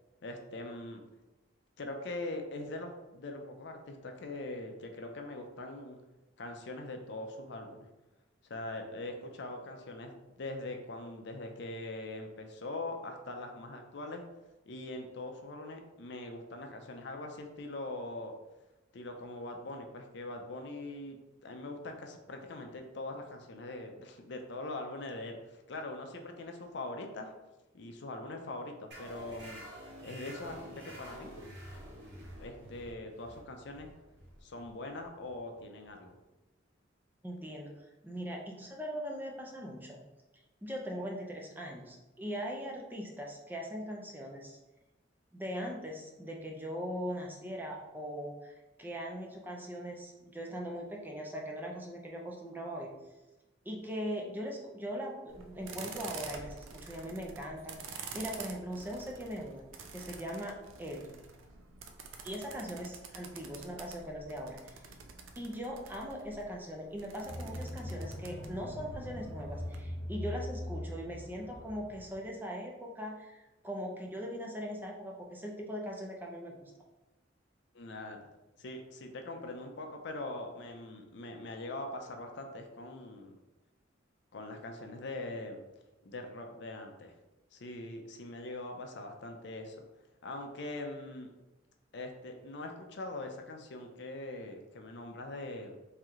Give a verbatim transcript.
Este, mm, creo que es de los, de los pocos artistas que, que creo que me gustan canciones de todos sus álbumes. O sea, he escuchado canciones desde, cuando, desde que empezó hasta las más actuales y en todos sus álbumes me gustan las canciones. Algo así estilo, estilo como Bad Bunny, pues que Bad Bunny, a mí me gustan casi prácticamente todas las canciones de, de, de todos los álbumes de él. Claro, uno siempre tiene sus favoritas y sus álbumes favoritos, pero es de esos artistas que para mí este, todas sus canciones son buenas o tienen algo. Entiendo. Mira, y tú sabes algo que a mí me pasa mucho. Yo tengo veintitrés años y hay artistas que hacen canciones de antes de que yo naciera o que han hecho canciones yo estando muy pequeña, o sea, que no eran canciones que yo acostumbraba a oír. Y que yo, les, yo la encuentro ahora y las escucho y a mí me encantan. Mira, por ejemplo, José José tiene una que se llama Él. Y esa canción es antigua, es una canción que no es de ahora. Y yo amo esas canciones y me pasa con muchas canciones que no son canciones nuevas y yo las escucho y me siento como que soy de esa época, como que yo debí nacer en esa época porque es el tipo de canciones que a mí me gusta. Nada, sí, sí te comprendo un poco, pero me, me- me ha llegado a pasar bastante es con, con las canciones de, de rock de antes. Sí, sí me ha llegado a pasar bastante eso. Aunque mm, este, no he escuchado esa canción que, que me nombras de,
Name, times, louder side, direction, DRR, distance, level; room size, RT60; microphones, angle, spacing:
voice 1, 0.2-1.0 1.8-6.0 6.4-7.9 8.4-14.2 14.7-18.3 18.9-21.2 21.4-27.3 27.7-29.7 30.0-31.3 32.4-33.9 34.4-36.2 77.7-78.2 78.6-83.3 84.3-85.6 86.0-87.1 87.5-89.8 90.2-91.3 91.9-95.8, left 2 dB, 60° left, 4 dB, 0.5 m, -42 dB
sound 1, 28.9-36.0, right 1 dB, 60° right, 1.0 m, -49 dB
voice 2, 37.2-37.8 38.0-40.0 40.6-44.6 45.3-52.9 53.6-59.6 59.9-61.1 62.2-64.8 65.4-76.7, equal, 10° right, -1 dB, 0.5 m, -40 dB
sound 2, 55.3-69.8, right 5 dB, 90° right, 0.5 m, -49 dB
sound 3, 67.2-72.3, left 1 dB, 85° left, 0.9 m, -41 dB
3.2 x 3.1 x 3.6 m, 1.1 s
head